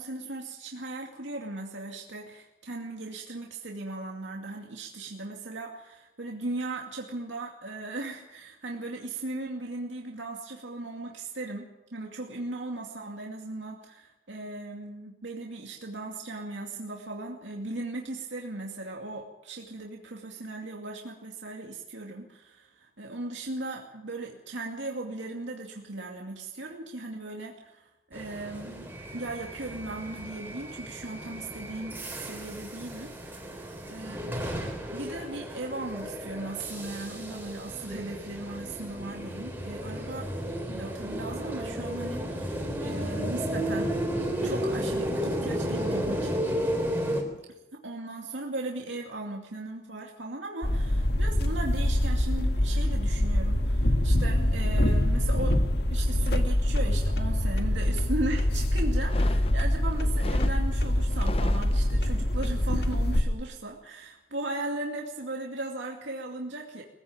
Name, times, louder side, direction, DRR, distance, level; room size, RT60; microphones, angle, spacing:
voice 1, 0.0-34.3 34.9-40.3 40.7-44.0 44.4-46.4 47.7-55.6 55.9-66.8, right 2 dB, 80° right, 0 dB, 2.4 m, -37 dB
sound 1, 28.1-47.2, equal, 10° right, 3.7 m, -33 dB
sound 2, 50.6-63.2, left 1 dB, 55° left, 1.8 m, -25 dB
sound 3, 58.9-62.2, left 2 dB, 30° left, 0.7 m, -37 dB
23.0 x 16.0 x 8.7 m, 0.98 s
head